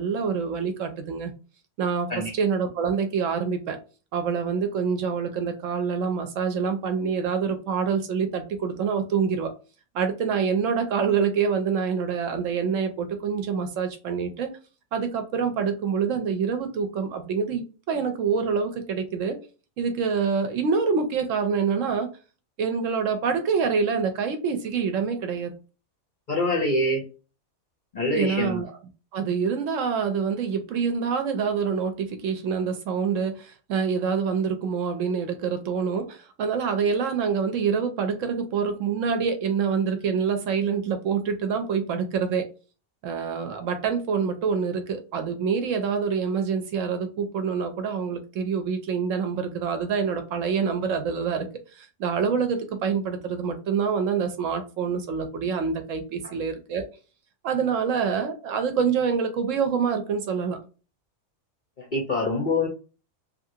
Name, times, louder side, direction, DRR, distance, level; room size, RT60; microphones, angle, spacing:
voice 1, 0.0-1.3 1.8-3.8 4.1-9.5 9.9-14.5 14.9-19.4 19.8-22.1 22.6-25.5 28.1-28.7 29.1-42.5 43.0-51.5 51.7-56.8 57.4-60.6, right 6 dB, 70° right, 7 dB, 0.9 m, -26 dB
voice 2, 26.3-27.0 27.9-28.6 61.8-62.7, left 2 dB, 50° left, -1 dB, 0.6 m, -25 dB
2.8 x 2.5 x 2.7 m, 0.34 s
omnidirectional pair, 1.5 m